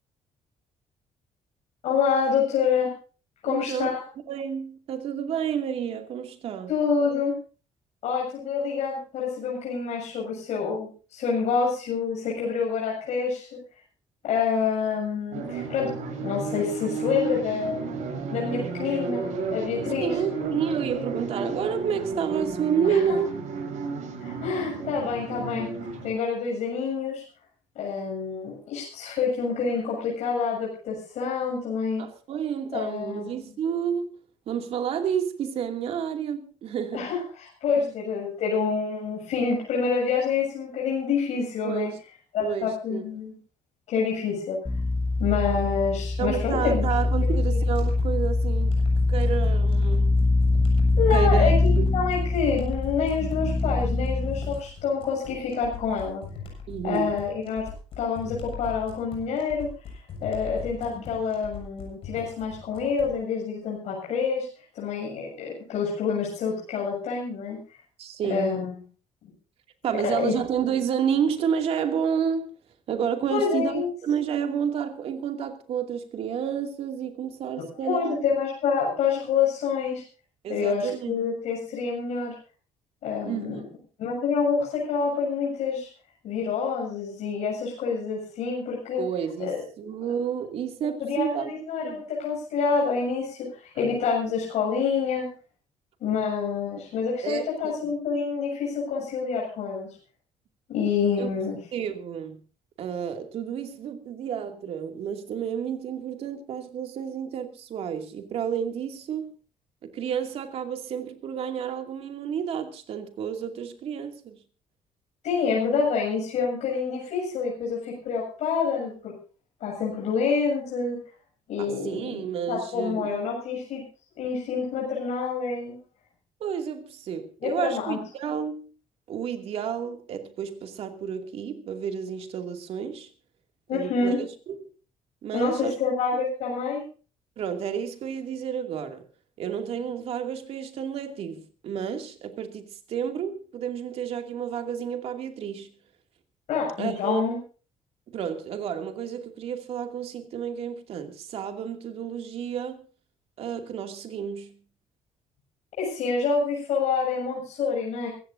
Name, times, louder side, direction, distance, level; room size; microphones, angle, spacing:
voice 1, 1.8-2.9 3.4-4.0 6.7-7.4 8.0-13.5 14.2-15.9 16.2-17.8 18.3-20.1 22.9-23.0 24.2-25.7 26.0-27.2 27.8-32.0 32.7-33.3 36.9-37.2 37.6-41.9 42.3-43.4 43.9-44.6 45.2-46.9 47.5-47.6 51.0-56.2 56.8-57.7 58.0-59.7 60.2-64.5 64.7-67.6 68.2-68.7 69.9-70.4 73.3-73.9 77.9-80.0 80.5-82.4 83.0-83.6 84.0-85.9 86.2-89.0 89.4-89.6 90.0-90.1 91.0-93.5 93.8-95.3 96.0-99.9 100.7-101.6 115.2-119.1 119.6-121.0 121.5-122.2 122.5-123.8 124.2-125.8 127.4-128.0 133.7-134.2 135.3-136.8 146.5-147.4 155.8-158.1, left 5 dB, 65° left, 7.3 m, -27 dB
voice 2, 3.4-3.9 4.3-6.7 20.0-23.4 32.0-34.2 34.5-37.1 37.8-37.9 41.6-41.9 42.4-43.0 46.2-48.8 49.1-50.1 51.1-51.9 56.7-57.2 68.0-68.5 69.8-72.5 72.9-78.2 80.4-81.2 83.2-83.6 89.0-91.5 91.8-92.0 97.2-97.7 101.2-101.3 101.7-102.4 102.8-109.3 109.8-114.4 121.6-123.2 126.4-128.7 129.1-133.1 133.7-134.7 135.2-135.7 137.4-139.0 139.4-145.7 146.8-147.2 148.1-152.9 153.4-154.6, right 8 dB, 55° right, 2.5 m, -30 dB
sound 1, 15.3-26.1, right 4 dB, 80° right, 7.7 m, -32 dB
sound 2, 44.7-54.6, left 2 dB, 10° left, 1.3 m, -23 dB
sound 3, 47.7-63.2, left 5 dB, 50° left, 7.3 m, -40 dB
24.0 x 15.5 x 2.7 m
cardioid pair, 175°, 12 cm